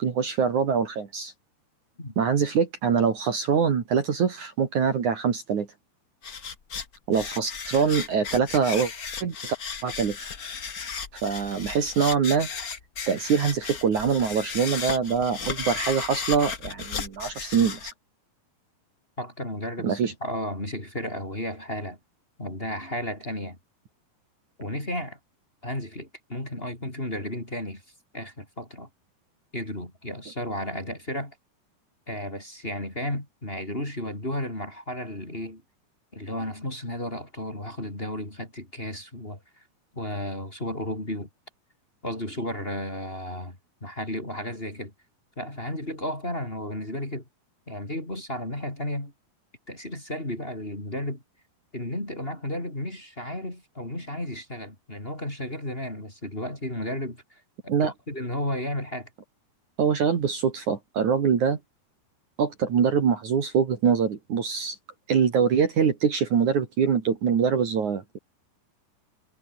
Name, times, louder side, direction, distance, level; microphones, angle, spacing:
voice 1, 0.0-1.3 2.2-5.7 7.1-8.9 9.2-9.6 9.8-10.3 11.2-12.5 13.1-17.9 19.8-20.1 57.7-57.9 59.8-61.6 62.4-64.8 65.1-68.2, right 6 dB, 50° right, 3.6 m, -24 dB
sound 1, 6.2-17.9, left 6 dB, 75° left, 0.8 m, -35 dB
voice 2, 19.2-22.0 22.4-23.6 24.6-25.2 25.6-27.8 28.1-28.9 29.5-31.4 32.1-35.6 36.1-39.6 39.9-41.3 42.0-44.9 45.4-47.2 47.7-49.1 49.7-51.2 51.7-59.1, left 1 dB, 15° left, 4.4 m, -33 dB
omnidirectional pair, 4.7 m